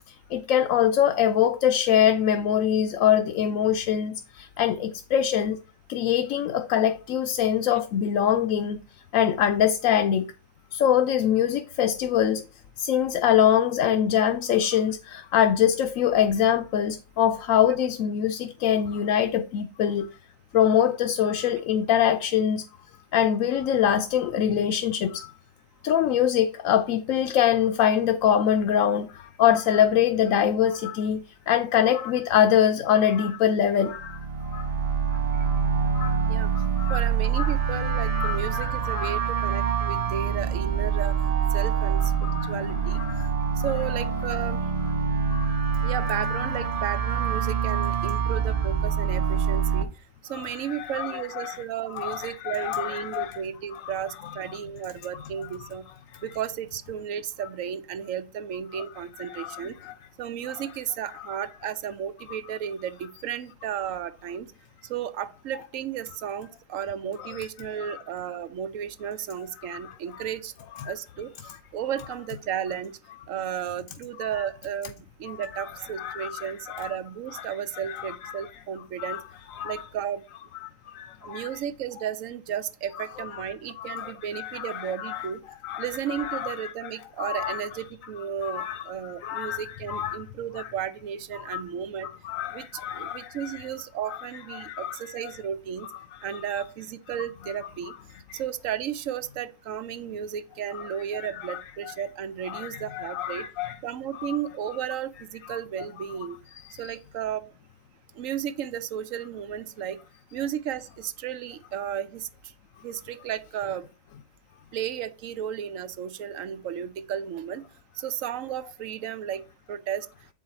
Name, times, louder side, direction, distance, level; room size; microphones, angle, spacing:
voice 1, 0.1-5.6 5.9-8.8 9.1-10.3 10.7-12.4 12.8-20.1 20.5-22.7 23.1-25.3 25.8-31.2 31.5-34.2 34.4-34.7 35.9-36.2 36.8-37.0 37.3-37.5 38.2-38.7 38.9-39.1 42.2-42.6 42.9-43.3 45.3-45.6 50.3-51.6 51.9-53.4 59.2-59.9 67.3-67.4 69.7-70.2 70.8-70.9 74.3-74.5 75.3-75.6 76.0-76.9 77.4-77.5 77.9-78.4 79.0-79.2 79.5-79.7 80.6-81.5 83.3-83.4 83.8-85.3 85.6-85.9 86.2-86.7 87.2-87.6 88.4-90.2 90.6-90.7 91.4-91.6 92.2-93.6 94.5-95.0 98.3-98.4 100.7-100.8 101.1-101.6 102.5-103.8 104.2-104.3 106.7-106.8, left 10 dB, 80° left, 1.0 m, -24 dB
sound 1, 33.9-49.8, right 6 dB, 40° right, 0.6 m, -25 dB
voice 2, 36.9-41.1 41.5-43.0 43.6-44.6 45.8-49.9 50.3-55.8 56.2-59.8 60.2-64.5 64.9-70.5 70.8-71.3 71.7-73.0 73.3-74.9 75.2-79.2 79.6-80.2 81.2-85.4 85.8-92.1 92.5-92.7 92.9-95.9 96.2-97.9 98.3-103.4 103.8-106.4 106.8-107.4 108.2-110.0 110.3-112.3 112.8-113.8 114.7-117.6 118.0-119.4 119.7-120.1, right 9 dB, 80° right, 1.0 m, -33 dB
7.7 x 4.8 x 4.1 m
omnidirectional pair, 1.4 m